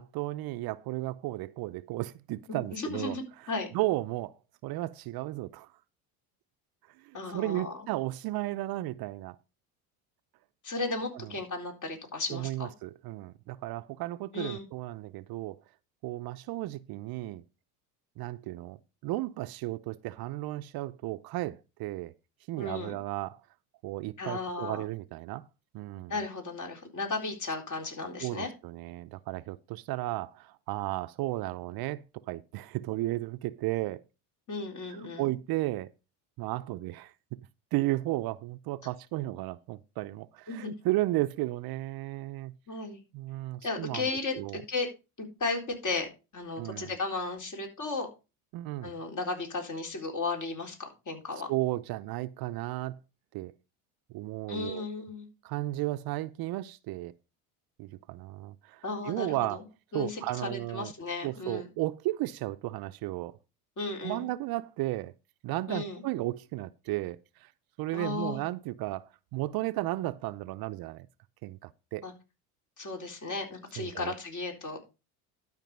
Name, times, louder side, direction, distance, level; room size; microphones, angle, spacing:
voice 1, 0.0-4.4 4.6-5.7 7.0-9.4 11.1-11.4 12.3-15.6 16.0-17.4 18.2-22.1 22.5-23.4 23.8-25.5 25.7-26.1 28.2-34.0 35.2-35.9 36.4-37.1 37.7-42.5 43.1-44.6 46.6-46.9 48.5-49.0 51.5-53.0 53.3-53.5 54.1-54.9 55.4-57.1 57.8-59.6 59.9-60.9 61.2-63.4 64.0-65.1 65.4-67.5 67.8-71.1 71.4-72.1 73.8-74.1, right 17 dB, 55° right, 0.6 m, -34 dB
voice 2, 2.5-3.7 7.1-7.9 10.6-12.7 14.3-14.7 22.6-22.9 24.2-24.9 26.1-28.5 34.5-35.3 40.5-40.7 42.7-43.0 43.6-44.9 45.2-48.1 48.8-51.5 54.5-55.3 58.8-59.6 59.9-61.7 63.8-64.2 65.7-66.0 67.9-68.4 72.0-72.1 72.8-74.8, left 3 dB, 40° left, 4.0 m, -35 dB
12.0 x 5.3 x 5.3 m
hypercardioid pair, 80°, 45 cm